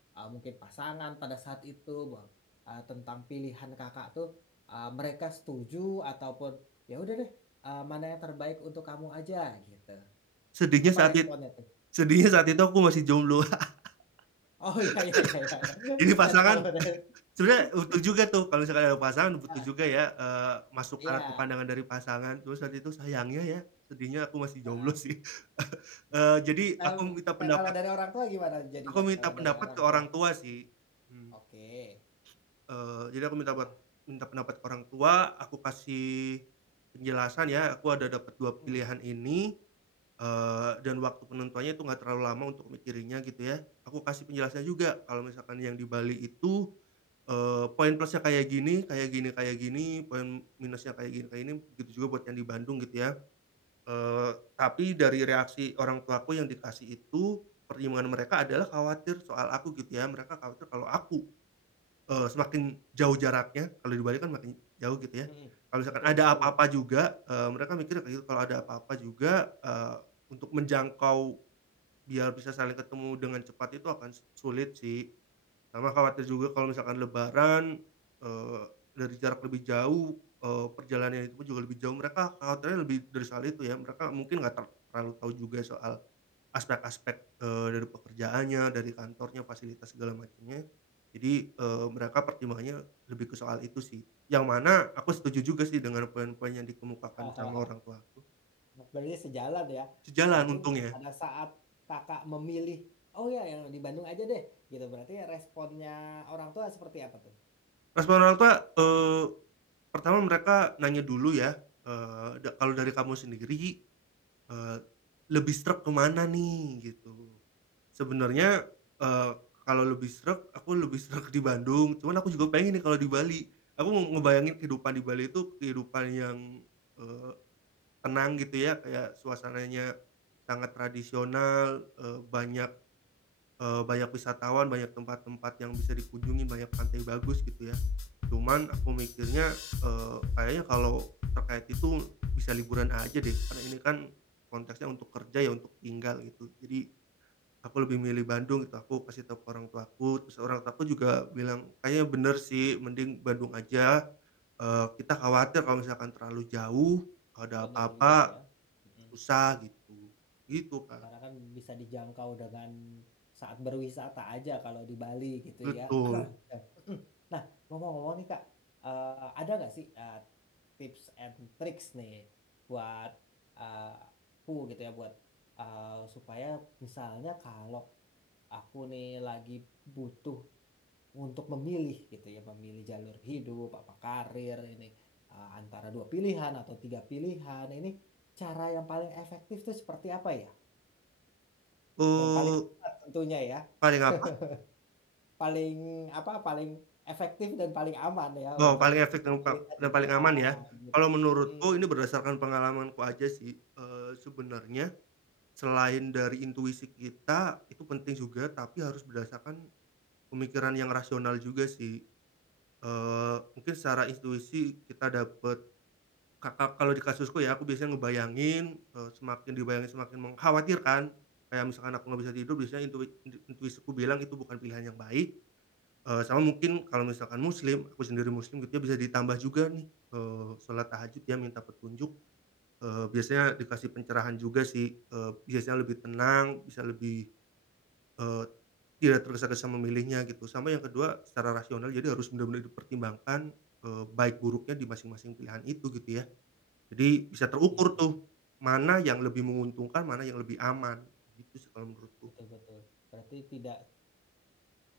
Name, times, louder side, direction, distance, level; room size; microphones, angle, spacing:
voice 1, 0.2-2.3 2.7-4.4 4.7-6.6 6.9-7.4 7.6-10.0 11.0-11.5 14.6-17.0 17.6-17.7 19.5-19.7 21.0-21.5 24.7-24.9 26.8-30.0 31.3-32.0 33.6-33.7 38.6-38.8 65.2-65.5 66.0-66.5 97.1-97.7 98.8-99.9 100.3-100.7 100.9-101.5 101.9-102.9 103.1-107.3 157.6-158.4 159.0-159.1 161.0-163.0 163.4-167.0 167.3-168.4 168.8-170.2 170.8-172.2 172.7-173.1 173.6-174.1 174.5-175.1 175.6-177.9 178.5-180.4 181.1-184.9 185.3-187.9 188.4-190.5 192.2-192.5 192.8-193.7 194.1-194.6 195.4-198.7 199.2-200.9 201.5-201.9 252.4-252.8 253.1-253.8, left 2 dB, 25° left, 0.5 m, -39 dB
voice 2, 10.5-11.2 11.9-13.7 14.8-15.7 16.0-16.6 17.4-23.6 23.9-27.6 29.0-30.6 31.1-31.3 32.7-33.7 34.1-36.4 36.9-39.5 40.2-43.6 43.9-46.7 47.3-51.6 52.0-53.1 53.9-57.4 57.7-61.2 62.1-64.6 64.8-65.3 65.7-70.0 70.3-71.4 72.1-74.1 74.4-75.1 75.7-77.8 78.2-78.7 79.0-80.1 80.4-84.7 84.9-86.0 86.5-87.0 87.4-90.6 91.2-92.8 93.1-94.0 94.3-98.0 100.2-100.9 108.0-109.3 109.9-111.6 111.9-113.7 114.5-114.8 115.3-117.3 118.0-118.6 119.0-119.3 119.7-120.4 120.7-123.5 123.8-126.6 127.0-127.3 128.0-129.9 130.5-132.7 133.6-137.8 138.3-141.1 141.5-142.1 142.4-144.1 144.5-146.3 146.7-146.9 147.7-149.2 149.5-154.0 154.6-157.0 157.4-158.3 159.1-160.1 160.5-161.0 165.6-166.3 192.0-192.6 193.8-194.1 198.6-199.6 199.8-200.5 200.9-204.9 205.6-207.6 207.9-209.7 210.3-212.0 212.8-214.7 215.0-215.6 216.4-221.1 221.5-225.3 226.1-229.8 230.1-231.5 231.8-232.1 232.8-237.2 238.2-238.5 239.0-242.6 242.9-243.5 243.8-246.2 246.9-248.1 248.6-251.1 251.8-252.1, right 7 dB, 70° right, 0.3 m, -30 dB
sound 1, 135.7-143.7, left 4 dB, 85° left, 0.4 m, -32 dB
5.5 x 2.8 x 2.9 m
head